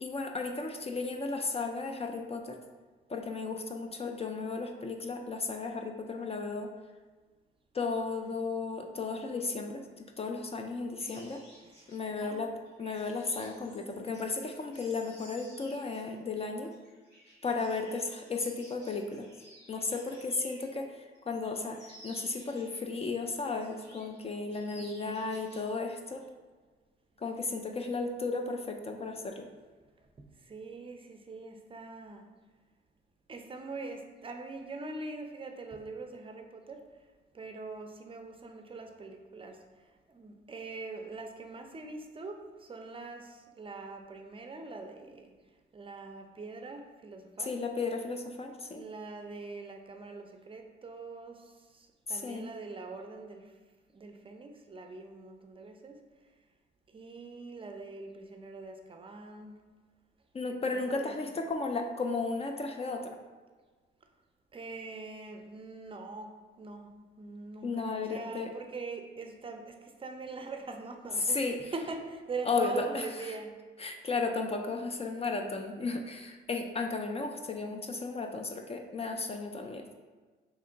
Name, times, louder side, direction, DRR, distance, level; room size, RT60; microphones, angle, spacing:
voice 1, 0.0-2.6 3.1-6.7 7.7-11.4 11.9-16.7 17.4-19.3 19.7-26.2 27.2-29.5 47.4-48.9 52.1-52.5 60.3-63.2 67.6-68.5 71.2-71.6 72.5-73.0 73.8-79.9, left 4 dB, 30° left, 4 dB, 0.4 m, -34 dB
sound 1, 11.0-20.8 21.2-23.0 23.4-24.2 24.5-25.7 26.0-26.2, equal, 60° left, 1.4 m, -56 dB
voice 2, 24.7-25.2 30.2-32.3 33.3-36.8 37.3-39.6 40.1-45.3 45.7-47.6 48.7-53.5 53.9-56.0 56.9-59.6 60.9-61.3 64.5-66.3 66.6-66.9 67.2-73.6, right 3 dB, 25° right, 4 dB, 0.5 m, -43 dB
3.3 x 2.9 x 3.9 m, 1.4 s
cardioid pair, 90°, 20 cm